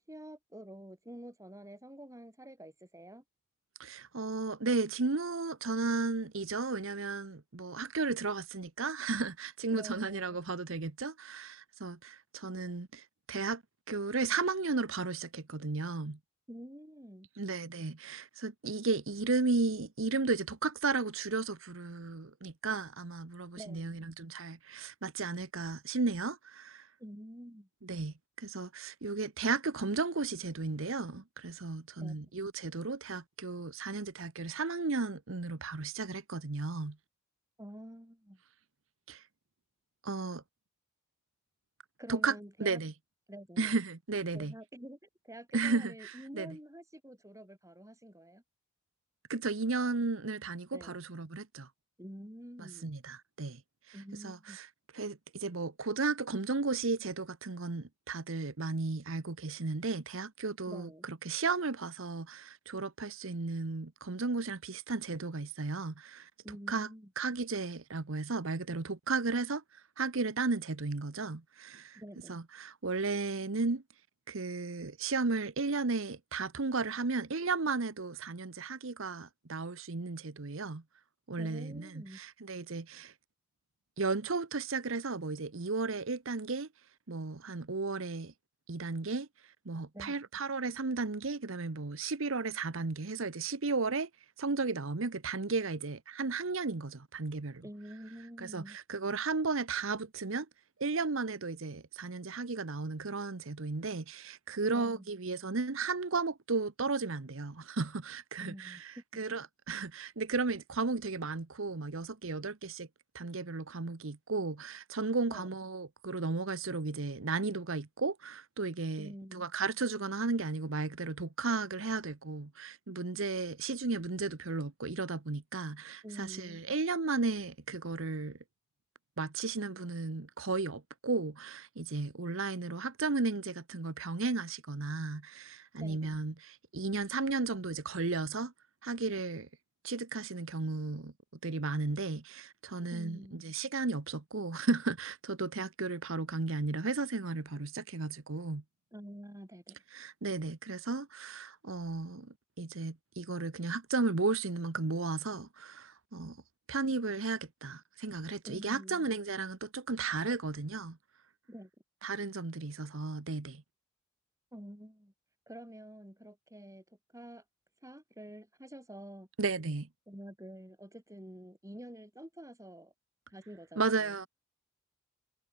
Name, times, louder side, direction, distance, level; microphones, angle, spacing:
voice 1, 0.1-3.2 9.7-10.4 16.5-17.3 23.6-24.0 27.0-27.7 32.0-32.2 37.6-38.4 42.0-42.8 43.3-43.7 44.3-48.4 50.7-51.0 52.0-52.9 53.9-54.6 60.7-61.1 66.4-67.1 71.9-72.4 81.4-82.2 89.9-90.2 97.6-98.8 104.7-105.1 108.4-109.0 115.3-115.5 119.0-119.4 126.0-126.6 135.8-136.2 142.9-143.4 148.9-149.8 158.4-159.1 161.5-161.7 164.5-165.1 165.5-166.8 167.1-167.4 167.8-169.3 170.1-172.9 173.3-174.2, equal, 15° right, 4.2 m, -48 dB
voice 2, 3.8-13.6 13.9-16.2 17.4-26.9 27.8-37.0 39.1-39.2 40.0-40.4 42.1-42.9 43.6-44.5 45.5-46.6 49.3-51.7 52.6-53.6 53.9-54.7 54.9-66.3 66.7-66.9 67.2-72.0 72.3-73.8 74.3-80.8 81.3-83.1 84.0-86.7 87.1-88.3 88.7-94.1 94.4-97.6 98.4-100.5 100.8-112.9 113.1-128.4 129.2-138.5 138.8-139.5 139.8-141.1 141.4-148.6 149.9-156.4 156.7-161.0 162.0-163.6 169.4-169.9 173.8-174.3, right 3 dB, 70° right, 1.0 m, -34 dB
head